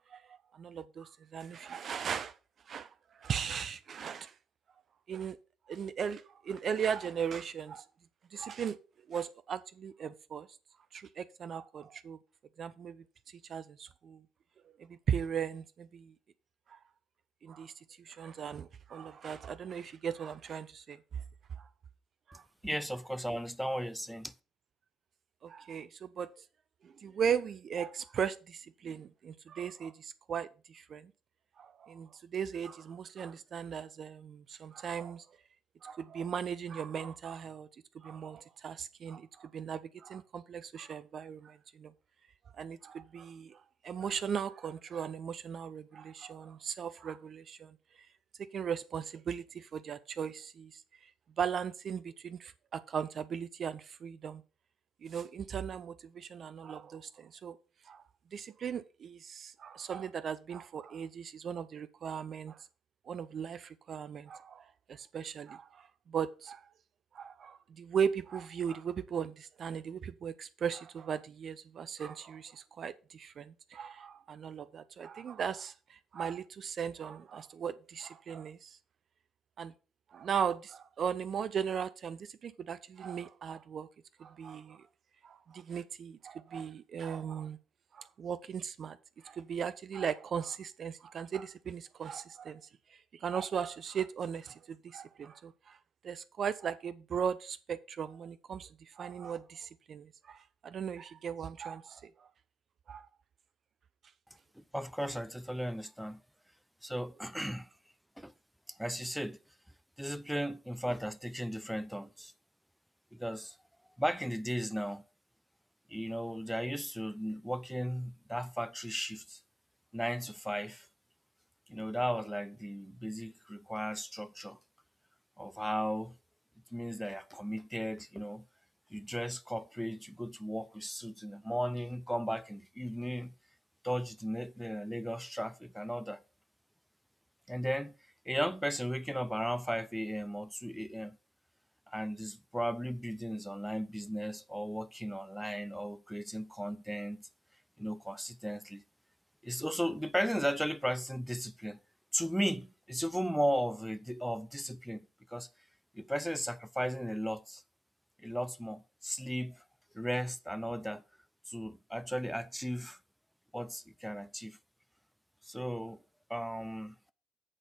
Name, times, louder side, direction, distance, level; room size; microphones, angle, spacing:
voice 1, 0.0-2.4 2.7-4.3 5.1-5.4 5.7-7.8 8.3-8.8 9.1-10.5 10.9-12.2 12.6-13.0 13.5-14.3 14.8-16.1 16.7-16.8 17.4-21.2 21.6-21.7 22.3-22.4 25.4-26.3 26.8-31.1 31.6-35.3 35.8-37.7 37.9-41.9 42.6-47.8 48.4-51.1 51.4-54.4 55.0-57.6 57.8-58.0 58.3-62.7 63.1-66.6 67.1-78.8 79.6-79.7 80.1-83.9 84.2-84.9 85.2-87.6 87.9-92.6 92.9-95.8 96.0-102.3 102.9-103.1, right 7 dB, 45° right, 0.7 m, -38 dB
voice 2, 22.6-24.3 104.6-106.2 106.8-107.7 108.2-108.3 108.7-109.4 110.0-112.3 113.1-113.6 114.0-115.0 115.9-119.4 119.9-120.9 121.7-124.6 125.4-126.1 126.7-128.4 128.9-133.3 133.8-136.2 137.5-137.9 138.3-141.2 141.9-147.2 147.8-148.8 149.4-151.8 152.1-155.5 155.9-157.6 158.2-159.6 159.9-161.0 161.5-163.0 163.5-164.6 165.5-166.0 166.3-166.9, equal, ahead, 0.6 m, -36 dB
8.9 x 4.0 x 6.6 m
figure-of-eight pair, 45°, 0 cm